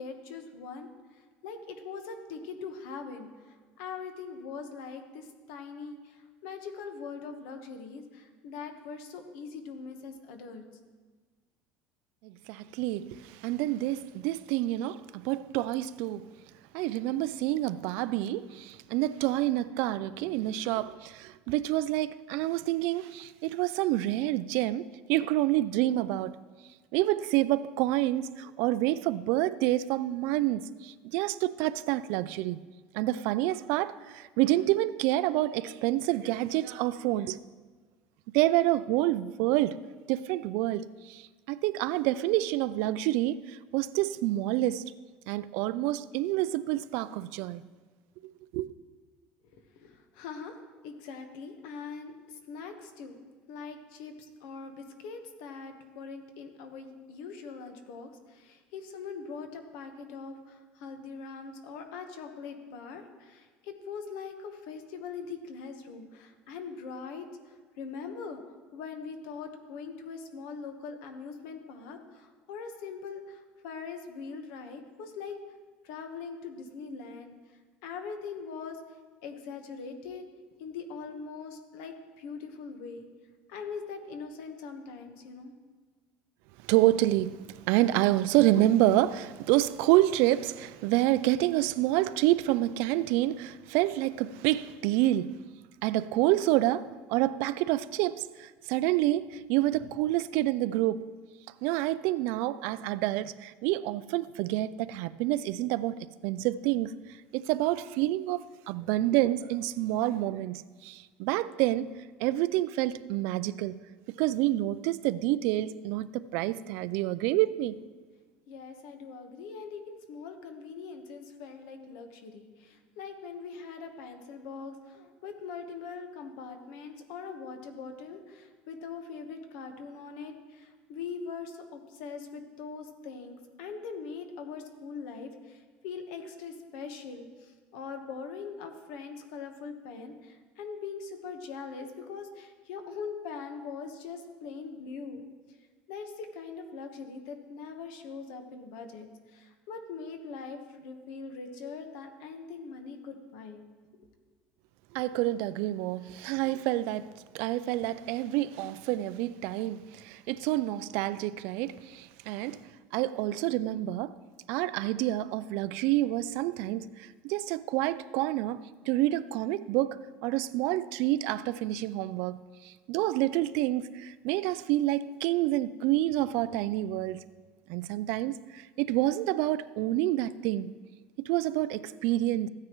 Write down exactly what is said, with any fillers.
yet just one, like it was a ticket to heaven. Everything was like this tiny, magical world of luxuries that were so easy to miss as adults. Exactly. And then this this thing, you know, about toys too. I remember seeing a Barbie and the toy in a car, okay, in the shop, which was like, and I was thinking it was some rare gem you could only dream about. We would save up coins or wait for birthdays for months just to touch that luxury. And the funniest part, we didn't even care about expensive gadgets or phones. They were a whole world, different world. I think our definition of luxury was the smallest and almost invisible spark of joy. Haha, exactly. And snacks too, like chips or biscuits that weren't in our usual lunchbox. If someone brought a packet of Haldirams or a chocolate bar, it was like a festival in the classroom. And right, remember when we thought going to a small local amusement park or a simple Ferris wheel ride was like traveling to Disneyland? Everything was exaggerated in the almost like beautiful way. I miss that innocent sometimes, you know. Totally. And I also remember those school trips where getting a small treat from a canteen felt like a big deal. And a cold soda or a packet of chips, suddenly you were the coolest kid in the group. You know, I think now as adults, we often forget that happiness isn't about expensive things. It's about feeling of abundance in small moments. Back then, everything felt magical because we noticed the details, not the price tag. Do you agree with me? Yes, I do agree, and even small conveniences felt like luxury. Like when we had a pencil box with multiple compartments or a water bottle with our favorite cartoon on it. We were so obsessed with those things, and they made our school life feel extra special. Or borrowing a friend's colorful pen and being super jealous because your own pen was just plain blue. That's the kind of luxury that never shows up in budgets, but made life feel richer than anything money could buy. I couldn't agree more. I felt that I felt that every often, every time. It's so nostalgic, right? And I also remember our idea of luxury was sometimes just a quiet corner to read a comic book or a small treat after finishing homework. Those little things made us feel like kings and queens of our tiny worlds. And sometimes it wasn't about owning that thing, it was about experience.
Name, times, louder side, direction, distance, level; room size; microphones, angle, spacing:
voice 1, 0.0-10.6 49.5-50.6 50.8-53.2 53.5-75.4 75.8-78.8 79.2-80.2 80.5-83.1 83.5-85.5 118.5-145.2 145.9-153.6, left 5 dB, 75° left, 1.2 m, -42 dB
voice 2, 12.2-16.3 16.7-24.8 25.1-26.3 26.9-32.6 32.9-37.4 38.3-39.8 40.1-44.8 45.3-47.6 48.5-48.7 86.6-95.3 95.8-101.1 101.6-106.9 107.3-111.9 112.2-113.8 114.2-117.8 154.9-157.1 157.3-162.6 162.9-164.1 164.5-168.6 168.9-177.2 177.7-180.7 181.2-182.5, right 15 dB, 65° right, 0.3 m, -28 dB
15.0 x 9.5 x 3.1 m
cardioid pair, 175°, 4 cm